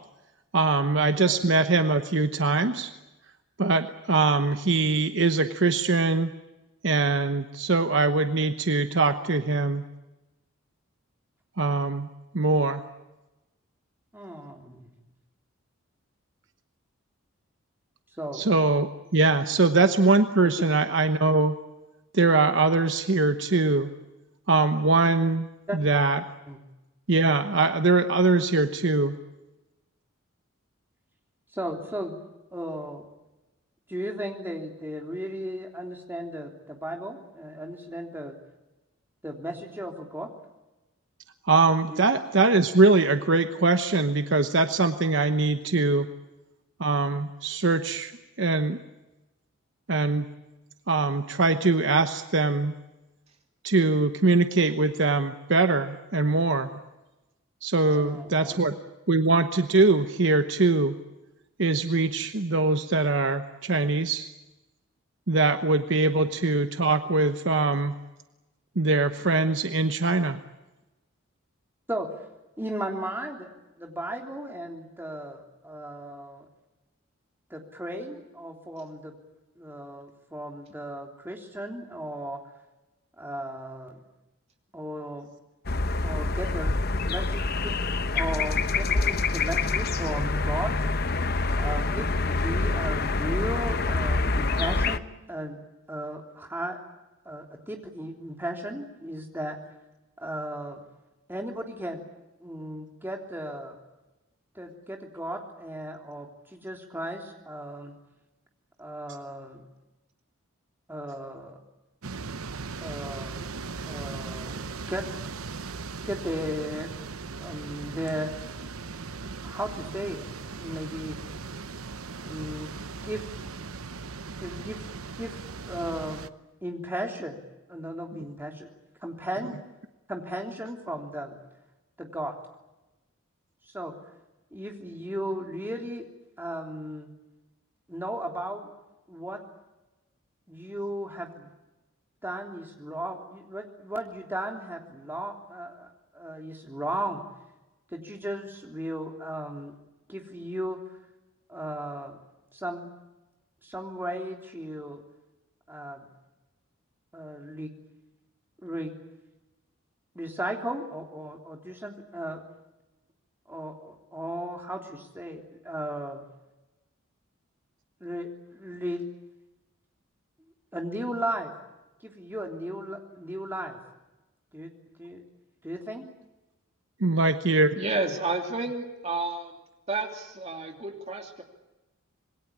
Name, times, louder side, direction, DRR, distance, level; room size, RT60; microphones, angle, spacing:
voice 1, 0.5-2.9 3.6-6.3 6.8-9.8 11.6-12.1 12.3-12.8 18.3-21.6 22.1-23.9 24.5-25.5 25.7-26.2 27.1-29.1 41.4-46.1 46.8-48.1 48.4-48.8 49.9-50.3 50.9-52.7 53.6-56.7 57.6-58.7 59.1-61.0 61.6-64.3 65.3-67.9 68.8-70.4 177.0-177.7, right 3 dB, 60° right, 9 dB, 1.0 m, -22 dB
voice 2, 14.1-14.9 18.2-18.5 25.7-25.8 26.5-26.6 31.5-32.2 32.5-33.0 33.9-38.3 39.2-40.3 41.9-42.1 57.9-58.6 71.9-72.1 72.6-73.5 73.8-76.4 77.5-79.1 79.6-82.4 83.2-84.0 84.7-85.3 86.0-86.7 87.0-87.7 88.1-90.7 91.5-95.0 95.3-95.6 95.9-96.8 97.2-99.6 100.2-100.8 101.3-102.0 102.4-103.8 104.5-107.9 108.8-109.6 110.9-111.6 112.8-113.4 113.8-115.3 116.1-116.9 117.4-118.3 119.4-120.2 120.6-121.2 122.2-122.7 123.0-123.2 124.4-124.8 125.1-125.4 125.7-126.2 126.6-127.4 127.7-128.7 129.0-129.5 130.1-131.4 132.0-132.3 133.6-133.9 134.5-136.1 136.4-137.1 137.9-138.7 139.1-139.4 140.5-141.5 142.2-147.2 147.9-149.8 150.1-150.8 151.5-152.2 152.5-152.9 153.6-155.0 155.7-156.1 157.1-157.7 158.6-158.9 160.1-162.4 163.5-166.2 168.0-169.0 170.7-171.5 172.0-173.8 174.5-174.7 175.0-175.2 175.6-176.0, equal, 10° right, 2 dB, 3.4 m, -35 dB
sound 1, 85.7-95.0, left 3 dB, 45° left, 0.9 m, -26 dB
sound 2, 112.0-126.3, right 4 dB, 90° right, 0.9 m, -38 dB
voice 3, 177.8-179.6 179.9-181.4, right 3 dB, 30° right, 4 dB, 3.0 m, -31 dB
27.0 x 21.0 x 8.5 m, 1.0 s
head